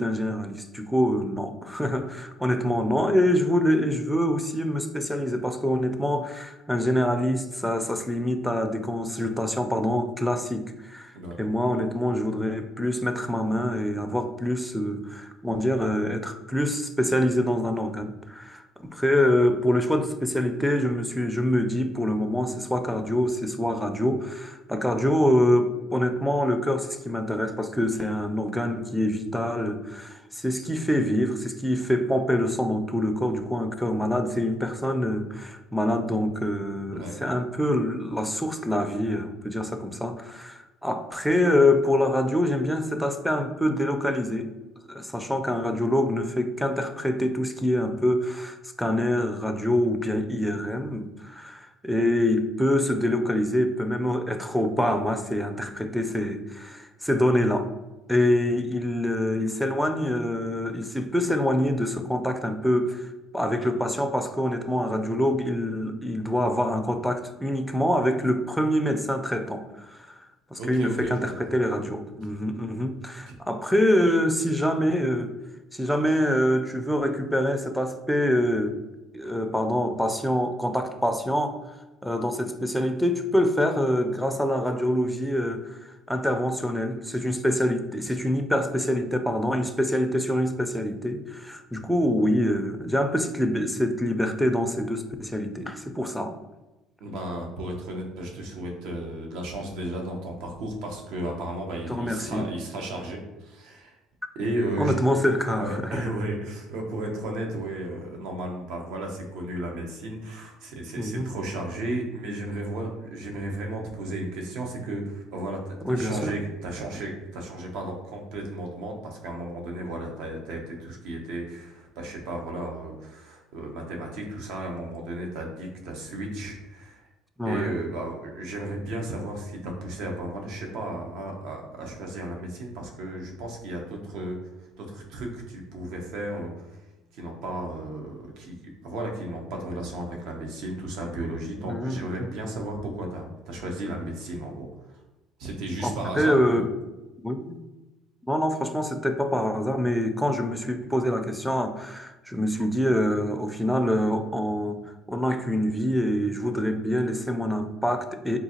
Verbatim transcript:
un généraliste. Du coup, euh, non. Honnêtement, non. Et je voulais, et je veux aussi me spécialiser parce que honnêtement, un généraliste, ça, ça se limite à des consultations, pardon, classiques. Et moi, honnêtement, je voudrais plus mettre ma main et avoir plus, euh, comment dire, euh, être plus spécialisé dans un organe. Après, euh, pour le choix de spécialité, je me suis, je me dis pour le moment, c'est soit cardio, c'est soit radio. La cardio, euh, honnêtement, le cœur, c'est ce qui m'intéresse parce que c'est un organe qui est vital. C'est ce qui fait vivre, c'est ce qui fait pomper le sang dans tout le corps. Du coup, un cœur malade, c'est une personne euh, malade. Donc, euh, c'est un peu la source de la vie, euh, on peut dire ça comme ça. Après, euh, pour la radio, j'aime bien cet aspect un peu délocalisé, sachant qu'un radiologue ne fait qu'interpréter tout ce qui est un peu scanner, radio ou bien I R M. Et il peut se délocaliser, il peut même être au Bahamas et interpréter ces, ces données-là. Et il, euh, il s'éloigne, euh, il s'est- peut s'éloigner de ce contact un peu avec le patient parce qu'honnêtement, un radiologue, il, il doit avoir un contact uniquement avec le premier médecin traitant. Parce Ok, qu'il ne ok. fait qu'interpréter les radios. Mhm, mhm. Après, euh, si jamais, euh, si jamais euh, tu veux récupérer cet aspect, euh, euh, pardon, patient, contact patient euh, dans cette spécialité, tu peux le faire euh, grâce à la radiologie euh, interventionnelle. C'est une spécialité, c'est une hyper spécialité, pardon, une spécialité sur une spécialité. Du coup, oui, euh, j'ai un peu cette, lib- cette liberté dans ces deux spécialités. C'est pour ça. Ben, pour être honnête, ben, je te souhaite euh, de la chance déjà dans ton parcours parce que apparemment ben, Je te il, il sera, il remercie. sera chargé. Et euh, je- Honnêtement, c'est le cas. ouais, euh, pour être honnête, ouais, euh, normalement, ben, voilà, c'est connu la médecine, c'est c'est- c'est trop Mhm. chargé, mais j'aimerais voir, j'aimerais vraiment te poser une question, c'est que ben, voilà, tu as Oui, bien sûr. changé, t'as changé, t'as changé pardon, complètement de monde parce qu'à un moment donné, voilà, tu as été tout ce qui était, ben, je sais pas, voilà, euh, euh, mathématiques, tout ça, à un moment donné, tu as dit que tu as switch. Et Ouais. euh, bah, j'aimerais bien savoir ce qui t'a poussé à, bah, voilà, je sais pas, à, à- à choisir la médecine parce que je pense qu'il y a d'autres d'autres trucs que tu pouvais faire euh, qui n'ont pas, euh, qui, bah, voilà, qui n'ont pas de relation avec la médecine, tout ça, biologie. Donc Mhm. j'aimerais bien savoir pourquoi tu as choisi la médecine en gros. C'était juste par Après, hasard. euh, oui. Non, non, franchement, c'était pas par hasard, mais quand je me suis posé la question, je me suis dit, euh, au final, euh, on, on n'a qu'une vie et je voudrais bien laisser mon impact et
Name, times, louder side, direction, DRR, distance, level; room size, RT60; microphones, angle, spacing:
voice 1, 0.0-44.5 44.9-57.7 58.1-63.1 63.3-70.2 70.5-75.3 75.7-78.7 79.1-81.6 82.0-96.4 101.9-102.5 104.8-106.1 111.0-111.3 115.8-116.3 127.4-127.7 141.7-142.3 145.8-146.7 147.2-147.6 148.2-154.8 155.1-158.4, left 1 dB, ahead, 6 dB, 0.4 m, -25 dB
voice 2, 70.6-71.5 73.3-73.4 97.0-104.0 104.3-105.0 105.5-127.0 127.4-134.4 134.8-136.8 137.1-138.6 138.8-144.7 145.4-146.7, right 1 dB, 75° right, 2 dB, 0.7 m, -34 dB
3.7 x 2.4 x 2.8 m, 1.0 s
supercardioid pair, 90°, 0 cm